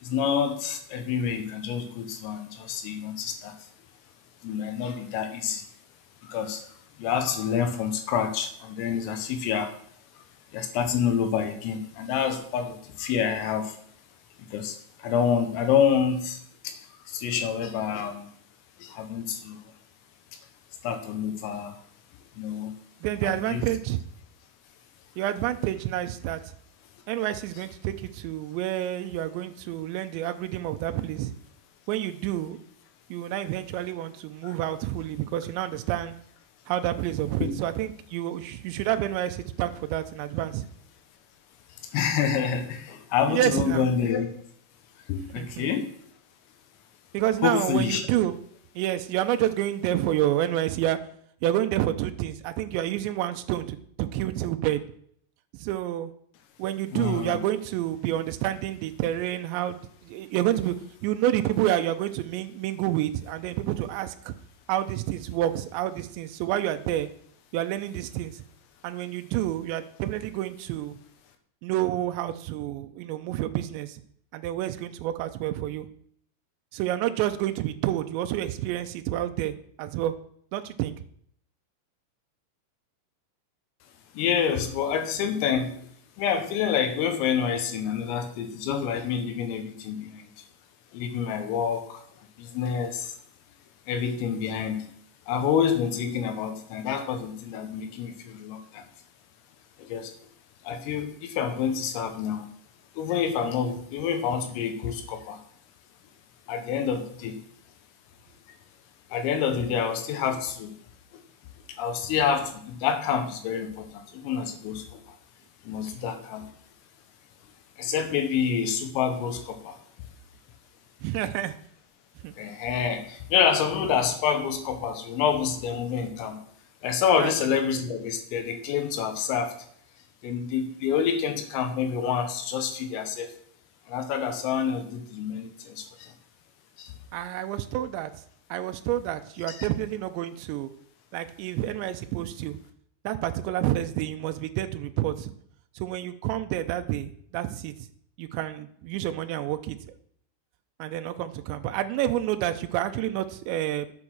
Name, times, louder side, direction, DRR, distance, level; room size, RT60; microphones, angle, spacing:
voice 1, 0.0-3.6 4.4-5.6 6.2-6.6 7.0-9.8 10.5-13.8 14.5-16.4 16.6-18.3 18.8-19.7 20.8-21.8 22.4-22.7 23.2-23.6 37.4-37.5 41.9-44.3 45.1-45.9 47.4-48.0 56.9-57.4 84.2-85.8 86.2-90.3 90.9-92.0 92.4-93.1 93.9-94.9 95.3-98.9 99.8-100.1 100.7-102.5 103.0-105.4 106.5-107.4 109.1-110.8 111.8-115.2 115.7-116.5 117.8-119.8 122.4-126.4 126.8-129.6 130.2-133.3 133.9-136.1 136.8-136.9 139.5-139.7, left 7 dB, 85° left, 7 dB, 4.0 m, -27 dB
voice 2, 23.0-24.0 25.2-26.4 27.1-31.3 31.9-32.6 33.1-36.1 36.7-40.6 43.3-43.9 45.4-45.7 47.1-48.3 48.8-51.0 51.4-54.8 55.6-56.1 56.6-60.8 61.0-64.3 64.7-67.1 67.5-68.4 68.8-71.0 71.6-74.0 74.3-75.9 76.7-80.1 80.5-81.0 121.0-121.6 122.2-122.3 127.2-127.3 137.1-138.1 138.5-140.7 141.1-142.6 143.0-145.3 145.8-147.7 148.2-149.8 150.8-153.9, right 13 dB, 90° right, 7 dB, 2.6 m, -28 dB
9.9 x 8.5 x 6.2 m, 0.64 s
omnidirectional pair, 5.8 m